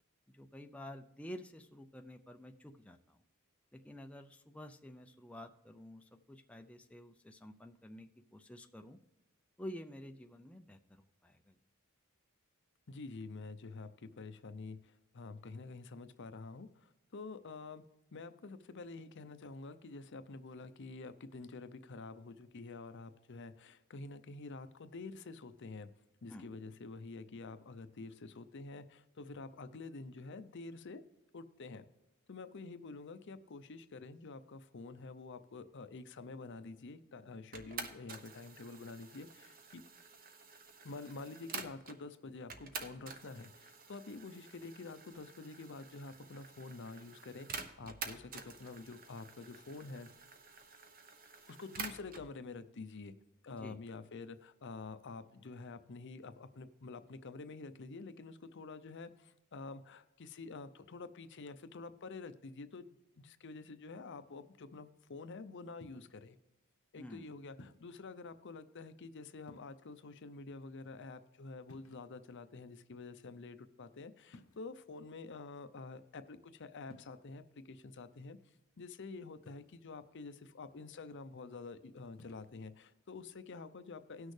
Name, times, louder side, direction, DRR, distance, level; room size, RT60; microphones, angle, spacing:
voice 1, 0.3-3.2 3.7-9.0 9.6-11.6 26.3-26.5 53.5-53.8 67.0-67.3, equal, 5° left, 4 dB, 0.4 m, -50 dB
voice 2, 12.9-17.8 18.1-25.9 26.2-31.0 31.3-31.9 32.3-39.8 40.8-50.1 51.5-53.1 53.4-66.4 66.9-78.4 78.8-84.3, left 3 dB, 55° left, 11 dB, 0.6 m, -48 dB
sound 1, 37.5-42.0 42.5-52.3, right 5 dB, 40° right, 0.9 m, -49 dB
sound 2, 65.8-66.2 67.6-68.0 69.4-70.1 71.7-72.4 74.3-74.8 76.9-77.1 79.5-80.0 82.1-82.5, left 2 dB, 75° left, 0.9 m, -59 dB
18.0 x 6.3 x 3.3 m, 0.98 s
head